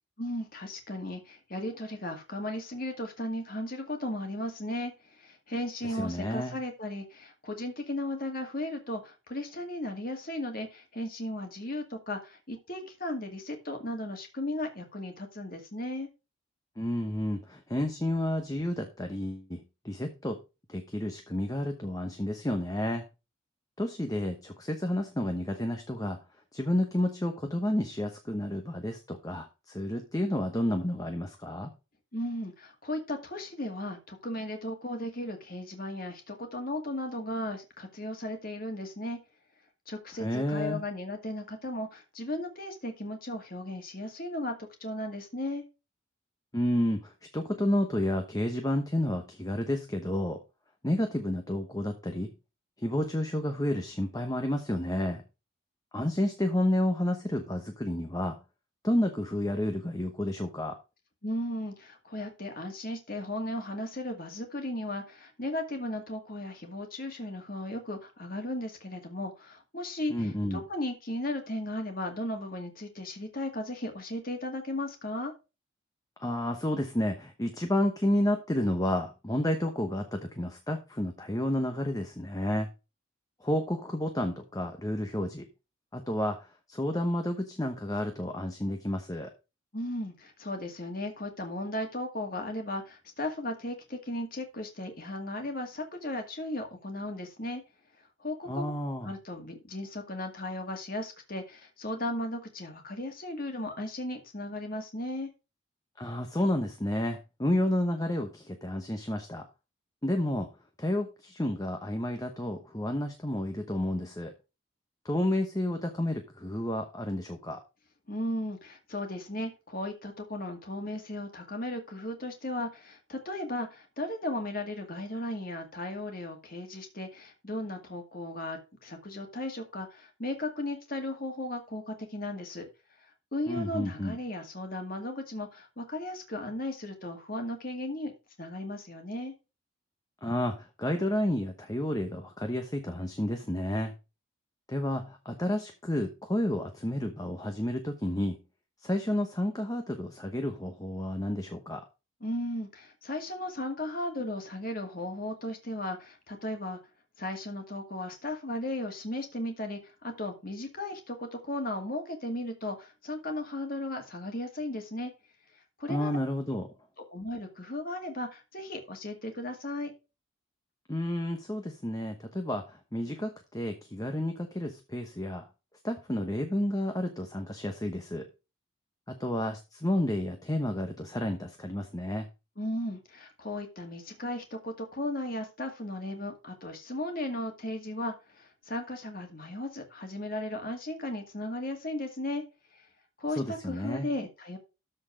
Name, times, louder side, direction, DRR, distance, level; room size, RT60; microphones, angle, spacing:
voice 1, 0.2-16.1 32.1-39.2 39.9-45.6 61.2-75.3 89.7-97.6 98.2-98.7 99.0-105.3 118.1-132.7 133.0-138.1 138.4-139.3 152.2-156.8 157.2-165.1 165.5-166.2 167.1-169.9 182.6-192.4 192.7-192.9 193.2-194.6, left 1 dB, 45° left, 4 dB, 2.2 m, -36 dB
voice 2, 5.8-6.6 16.8-20.4 20.7-23.0 23.8-26.2 26.5-31.7 40.2-40.8 46.5-50.4 50.8-52.3 52.8-55.2 55.9-58.4 58.8-60.8 70.1-70.6 76.2-82.7 83.4-85.4 85.9-89.3 98.5-99.1 106.0-109.4 110.0-110.5 110.8-114.3 115.0-117.6 133.5-134.2 140.2-143.9 144.7-148.4 148.8-151.8 165.9-166.7 170.9-175.5 175.8-178.3 179.2-182.3 193.3-194.1, left 1 dB, 15° left, 5 dB, 1.0 m, -31 dB
13.5 x 4.5 x 4.9 m, 0.29 s
head